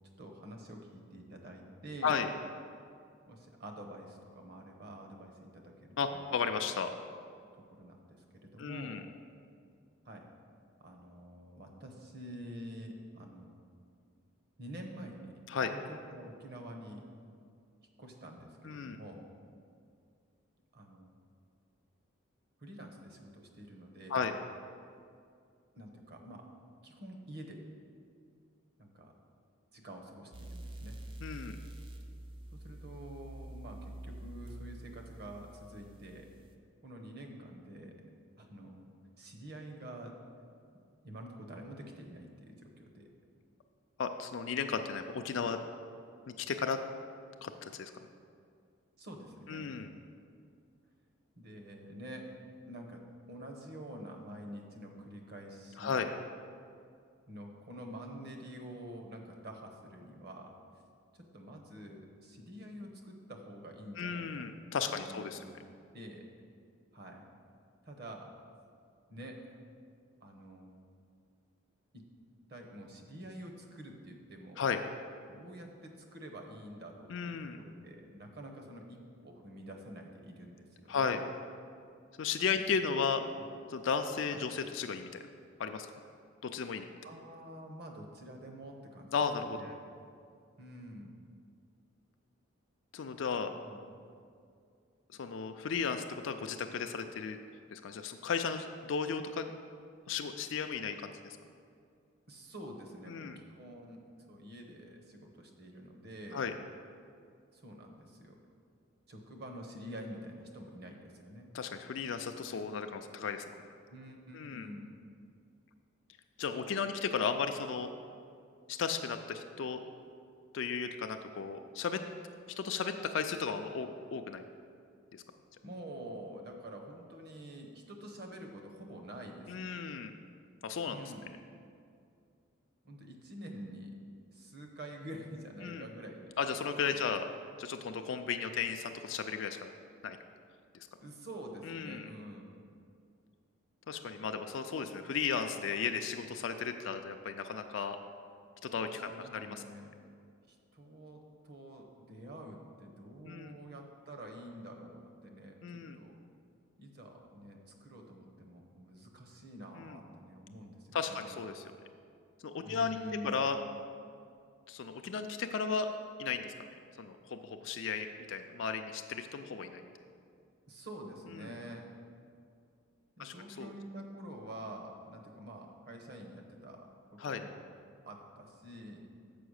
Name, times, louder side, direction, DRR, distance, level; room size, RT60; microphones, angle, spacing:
voice 1, 0.2-2.2 3.3-5.7 6.0-6.2 7.5-8.2 8.5-9.0 10.0-10.3 10.8-13.6 14.6-15.3 15.7-17.0 18.0-19.2 20.7-21.1 22.6-24.3 25.7-26.4 26.8-27.6 28.8-29.1 29.7-31.0 32.5-36.3 36.8-37.9 38.4-38.9 39.2-40.2 41.0-43.1 49.0-49.8 51.4-52.3 52.6-53.0 53.3-55.9 57.3-60.5 61.1-64.4 64.9-65.7 65.9-66.2 66.9-67.3 67.8-68.3 69.1-69.6 70.2-70.7 71.9-72.0 72.5-74.6 75.3-81.2 82.9-83.0 83.4-83.5 84.3-84.4 87.0-89.1 89.4-89.8 90.6-91.2 93.5-93.8 102.3-106.5 107.5-108.4 109.1-111.5 113.9-114.9 125.6-129.7 130.8-131.3 132.8-133.9 134.3-136.4 136.9-137.0 141.0-142.6 148.9-150.0 150.5-155.6 155.9-156.1 156.8-161.3 162.6-163.4 170.7-171.9 173.2-176.9 177.2-177.6 178.0-179.1, right 1 dB, 50° right, 3 dB, 1.0 m, -48 dB
voice 2, 6.0-6.9 8.6-9.0 15.5-15.7 18.6-19.0 24.1-24.3 31.2-31.6 44.0-45.6 46.3-46.8 47.4-47.9 49.5-49.9 55.8-56.1 64.0-65.4 74.6-74.8 77.1-77.6 80.9-81.2 82.2-83.2 83.7-85.2 85.6-85.9 86.4-86.8 89.1-89.6 92.9-93.5 95.1-97.4 97.7-99.5 100.1-101.4 103.1-103.4 106.3-106.5 111.5-113.5 114.3-114.7 116.4-117.9 118.7-119.8 120.5-122.0 122.6-124.4 125.1-125.2 129.5-130.1 130.6-131.0 135.6-135.9 136.4-137.3 137.6-139.7 140.0-140.2 140.7-140.9 141.6-142.1 143.9-148.0 148.6-149.6 153.2-153.6 155.6-156.0 159.8-160.0 160.9-161.7 162.4-163.0 163.2-163.6 164.7-165.9 166.2-166.5 167.0-169.8 171.4-171.5 173.2-173.7 177.2-177.4, left 6 dB, 65° left, 6 dB, 0.4 m, -35 dB
sound 1, 30.3-36.5, right 1 dB, 25° right, 0.4 m, -47 dB
6.9 x 5.5 x 6.4 m, 2.3 s
head